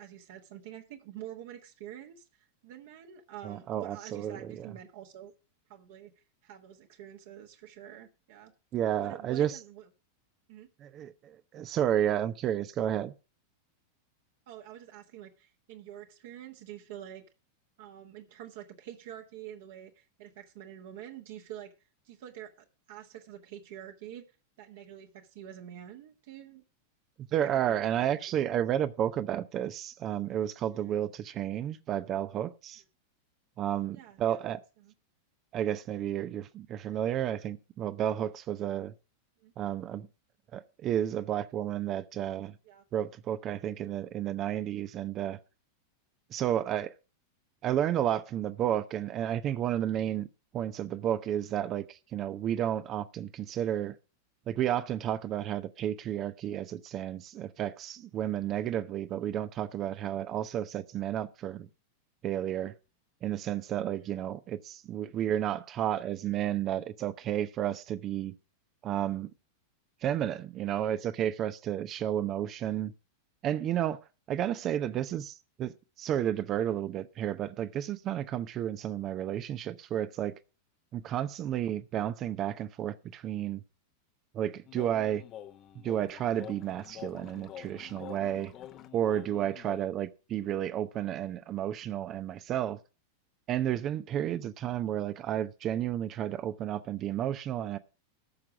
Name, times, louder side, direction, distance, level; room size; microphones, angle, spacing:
voice 1, 0.0-2.3 2.6-5.3 5.7-6.1 6.4-8.5 9.0-9.8 10.5-10.7 14.5-17.2 17.8-21.7 22.0-22.5 22.9-24.2 24.6-26.6 27.3-27.5 28.2-28.3 30.8-30.9 33.9-34.6 34.8-34.9 39.4-39.5 42.6-43.0 43.5-43.7 64.0-64.2, right 11 dB, 55° right, 1.4 m, -47 dB
voice 2, 3.4-4.7 8.7-9.6 10.8-13.1 27.3-32.8 33.6-34.6 35.5-38.9 39.6-40.1 40.5-42.6 42.9-45.4 46.3-46.9 47.6-50.3 50.5-54.0 54.5-61.7 62.2-62.7 63.2-68.3 68.8-69.3 70.0-72.9 73.4-74.0 74.3-80.4 80.9-83.6 84.3-85.2 85.8-88.5 88.9-92.8 93.5-97.8, right 11 dB, 30° right, 0.7 m, -32 dB
sound 1, 84.7-89.9, left 11 dB, 35° left, 1.0 m, -47 dB
13.5 x 6.1 x 6.0 m
figure-of-eight pair, 90°, 0 cm